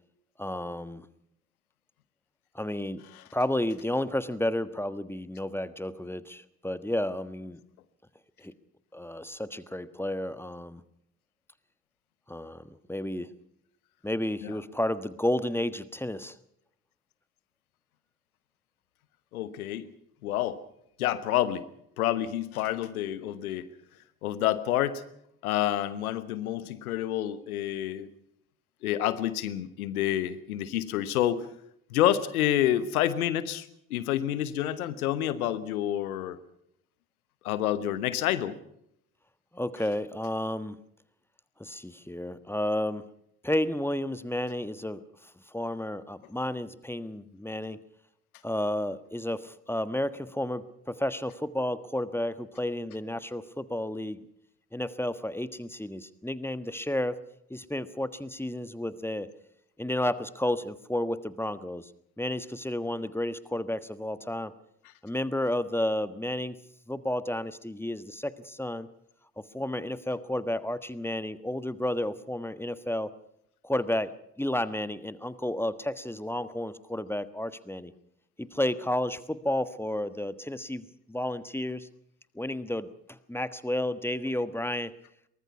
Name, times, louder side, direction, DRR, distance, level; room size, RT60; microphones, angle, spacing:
voice 1, 0.4-1.1 2.5-3.0 3.3-7.6 8.4-8.5 8.9-10.8 12.3-13.3 14.0-16.3 39.5-40.8 41.6-43.1 43.4-47.8 48.4-54.2 54.7-57.2 57.5-59.3 59.8-61.9 62.2-64.5 65.0-66.6 66.9-68.9 69.4-73.1 73.6-74.1 74.4-77.9 78.4-81.9 82.3-84.9, left 1 dB, 5° left, 13 dB, 1.4 m, -32 dB
voice 2, 19.3-19.9 20.2-20.6 21.0-21.6 22.0-23.7 24.2-25.0 25.4-28.1 28.8-31.5 31.9-36.4 37.4-38.6, left 12 dB, 75° left, 16 dB, 1.1 m, -28 dB
23.5 x 19.0 x 5.9 m, 0.74 s
figure-of-eight pair, 40°, 44 cm